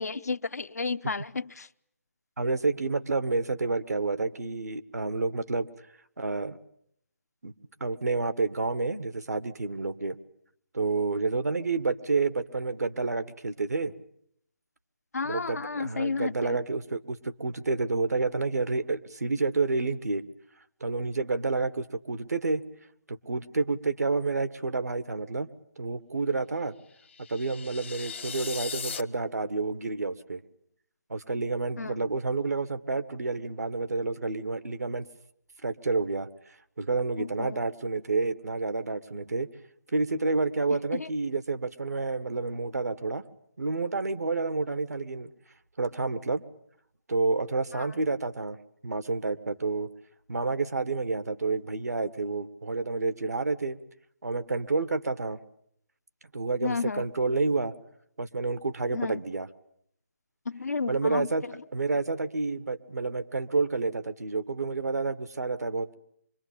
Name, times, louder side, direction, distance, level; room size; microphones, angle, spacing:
voice 1, 0.0-1.7 15.1-16.6 31.8-32.0 37.2-37.6 40.9-41.1 47.7-47.9 56.6-57.1 58.9-59.2 60.5-61.3, left 4 dB, 75° left, 1.0 m, -32 dB
voice 2, 2.4-5.7 6.2-6.6 7.4-7.5 7.8-10.2 10.7-13.9 15.2-20.2 20.8-22.6 23.1-25.5 25.8-26.7 27.3-30.4 31.1-35.0 35.6-36.3 36.8-39.5 39.9-43.2 43.6-45.3 45.8-46.4 47.1-48.6 48.8-49.9 50.3-53.8 54.2-55.4 56.3-57.7 58.2-59.5 60.9-61.4 61.7-65.9, right 3 dB, 75° right, 1.6 m, -29 dB
sound 1, 27.0-29.0, left 6 dB, 45° left, 0.9 m, -38 dB
25.0 x 22.5 x 8.7 m
figure-of-eight pair, 160°, 9 cm